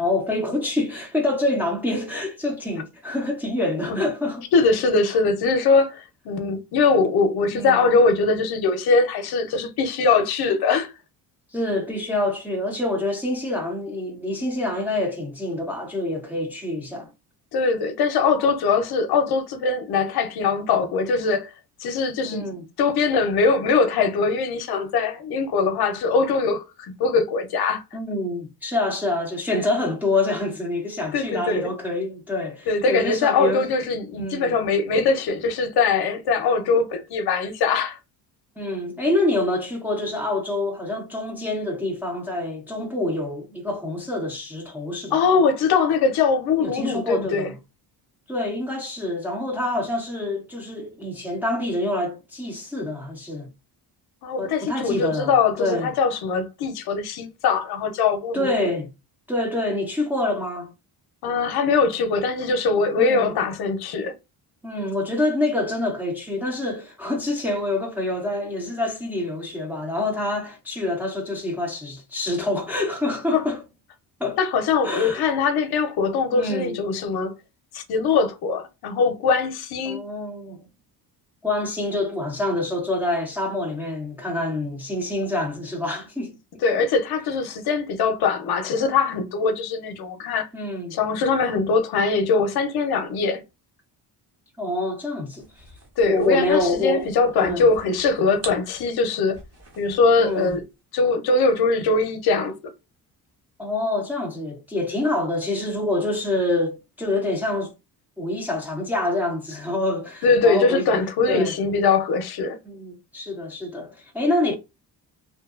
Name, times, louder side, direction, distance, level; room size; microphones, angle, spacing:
voice 1, 0.0-4.5 7.5-7.9 11.5-17.1 22.2-22.6 27.9-33.7 34.2-34.5 38.6-45.3 46.6-47.6 48.3-53.5 54.4-55.9 58.3-58.9 59.3-60.7 63.0-63.3 64.6-73.6 74.2-74.4 74.8-75.2 76.4-76.8 79.8-80.6 81.4-86.4 90.5-91.0 94.6-95.5 96.1-97.1 97.4-97.6 100.2-100.6 103.6-107.7 108.2-110.9 111.3-111.6 112.6-114.6, left 2 dB, 5° right, 0.4 m, -26 dB
voice 2, 4.5-10.9 17.5-21.5 21.8-27.8 31.1-31.7 32.7-38.0 45.1-47.5 54.2-58.5 61.2-64.1 73.3-73.4 74.4-77.3 77.7-80.0 86.6-90.5 90.9-93.4 96.0-99.4 99.8-100.6 100.9-102.7 110.2-112.6, left 4 dB, 65° left, 0.6 m, -21 dB
sound 1, 95.4-100.8, right 2 dB, 35° right, 0.8 m, -44 dB
2.7 x 2.2 x 2.3 m
cardioid pair, 120°, 41 cm